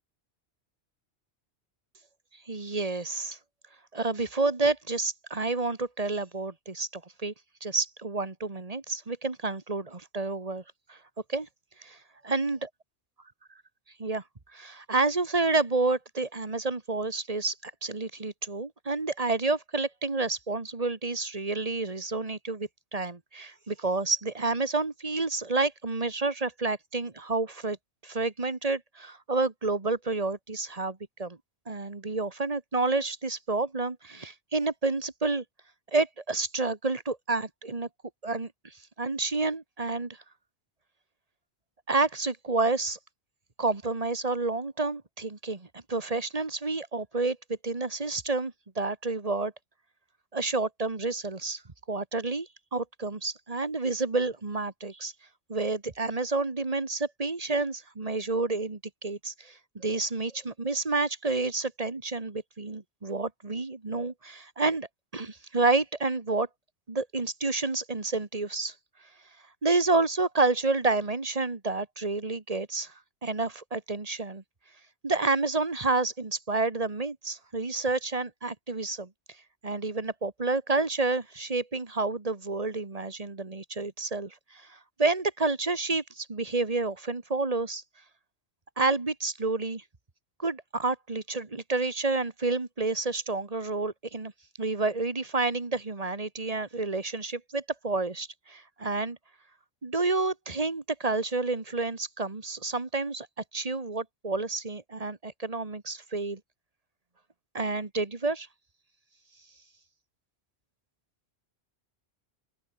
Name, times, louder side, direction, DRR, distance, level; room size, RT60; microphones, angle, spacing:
voice 1, 2.5-3.4 3.9-7.3 7.6-10.6 10.9-11.0 11.3-11.5 11.8-12.0 12.2-12.6 14.0-14.2 14.5-27.8 28.0-31.4 31.7-35.4 35.9-37.9 38.2-40.2 41.9-43.0 43.6-47.4 47.6-49.5 50.3-51.6 51.9-55.1 55.5-64.9 65.1-66.5 66.9-68.7 69.6-72.9 73.2-74.4 75.0-79.1 79.6-87.8 88.8-89.8 90.4-94.3 94.6-99.2 99.8-103.3 103.5-106.4 107.5-108.5, right 3 dB, 35° right, 1.7 m, -29 dB
open air
omnidirectional pair, 1.1 m